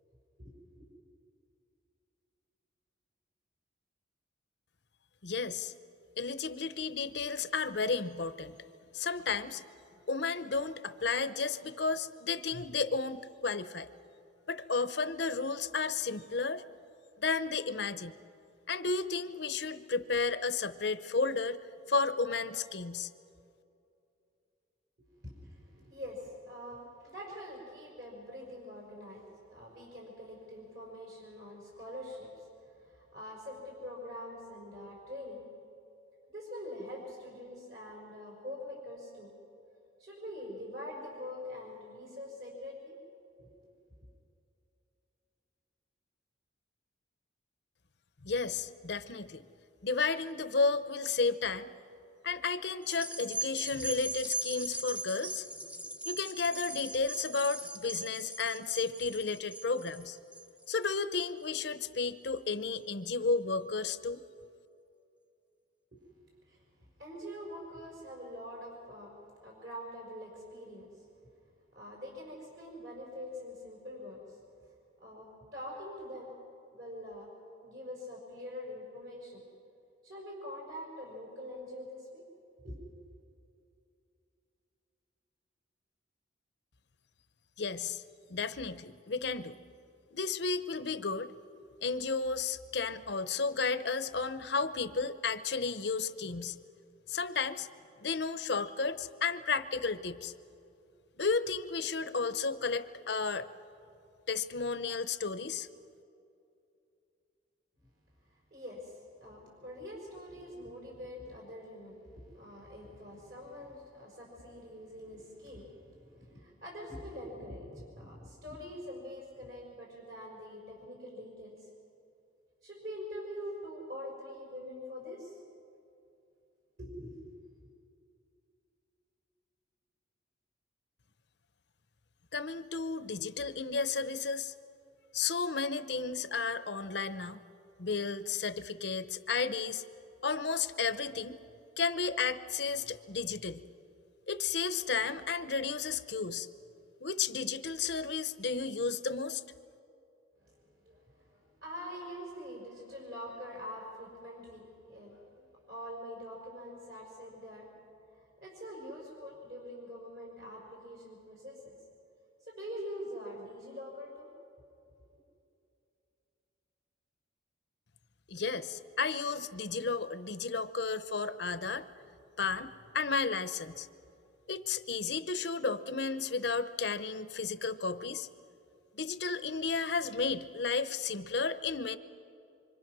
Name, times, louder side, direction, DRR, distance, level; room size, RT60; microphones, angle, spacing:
voice 1, 5.2-5.7 6.2-8.6 8.9-9.6 10.1-13.9 14.5-16.6 17.2-18.1 18.7-21.6 21.9-23.1 48.2-49.4 49.8-51.7 52.2-55.5 56.0-60.2 60.7-64.2 87.6-88.0 88.3-89.6 90.1-91.3 91.8-96.6 97.1-97.7 98.0-100.3 101.2-103.5 104.3-105.7 132.3-134.5 135.1-137.4 137.8-139.8 140.2-141.4 141.8-143.6 144.3-146.5 147.0-149.4 168.3-171.9 172.4-173.9 174.5-178.3 178.9-182.0, left 4 dB, 60° left, 12 dB, 0.8 m, -33 dB
voice 2, 25.0-29.2 29.5-35.4 36.3-39.3 40.0-42.9 43.4-43.5 65.9-66.1 66.5-66.6 67.0-69.1 69.4-71.1 71.7-74.4 75.0-76.3 76.7-77.3 77.6-79.4 80.0-82.2 82.6-82.8 108.3-121.7 122.6-125.4 126.8-127.4 150.4-157.7 158.2-161.8 162.4-164.3, left 1 dB, 55° right, -2 dB, 4.7 m, -45 dB
sound 1, 52.8-61.5 62.0-62.1, right 2 dB, 5° right, 0.7 m, -40 dB
26.0 x 25.0 x 6.1 m, 2.7 s
head